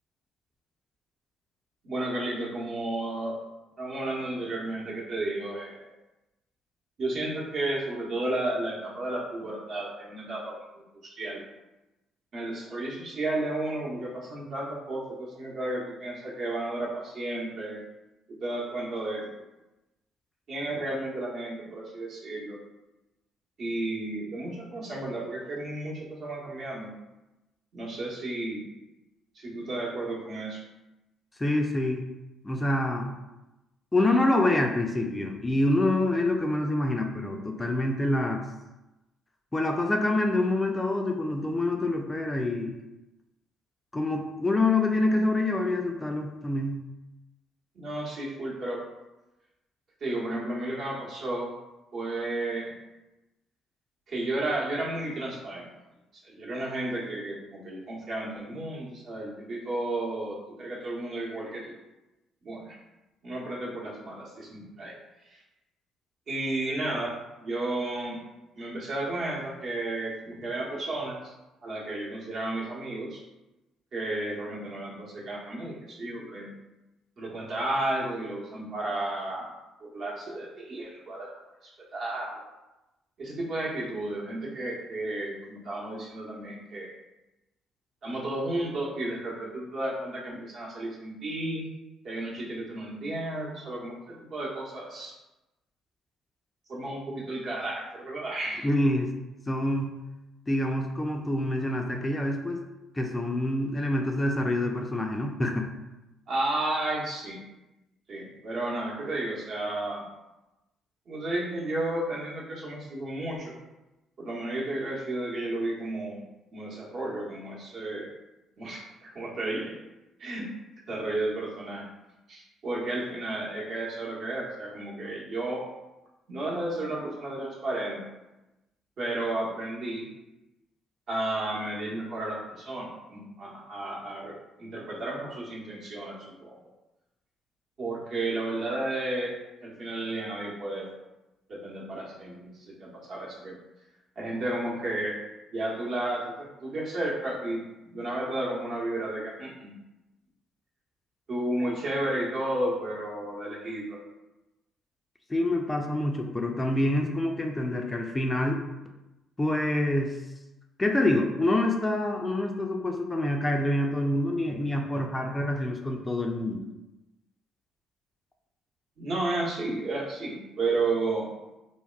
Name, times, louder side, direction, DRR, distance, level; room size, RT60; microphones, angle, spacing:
voice 1, 1.8-3.4 3.8-5.9 7.0-10.6 11.0-11.5 12.3-17.8 18.4-19.3 20.5-22.6 23.6-26.9 27.7-28.6 29.3-30.6 47.7-48.8 50.0-51.5 51.9-52.7 54.1-55.6 56.1-61.7 62.4-62.8 63.2-65.0 65.2-65.4 66.3-68.2 68.6-71.3 71.6-73.2 73.9-76.5 77.2-79.5 79.9-81.3 81.6-82.4 83.2-86.9 88.0-91.7 92.0-95.1 96.7-98.7 106.3-107.4 108.1-110.0 111.1-113.5 114.2-116.2 116.5-118.1 118.6-119.7 120.2-120.5 120.9-121.8 122.3-125.6 126.3-128.0 129.0-130.1 131.1-136.6 137.8-139.3 139.6-140.9 141.5-143.6 144.2-145.2 145.5-149.7 151.3-154.0 169.0-171.3, right 2 dB, 55° right, -4 dB, 0.9 m, -32 dB
voice 2, 31.4-32.0 32.4-33.1 33.9-38.4 39.5-42.8 43.9-46.8 98.6-99.1 99.5-99.9 100.5-102.6 102.9-105.7 155.3-158.6 159.4-160.2 160.8-166.6, left 1 dB, 20° left, 3 dB, 0.4 m, -26 dB
3.4 x 2.1 x 2.3 m, 0.99 s
hypercardioid pair, 50°, 0 cm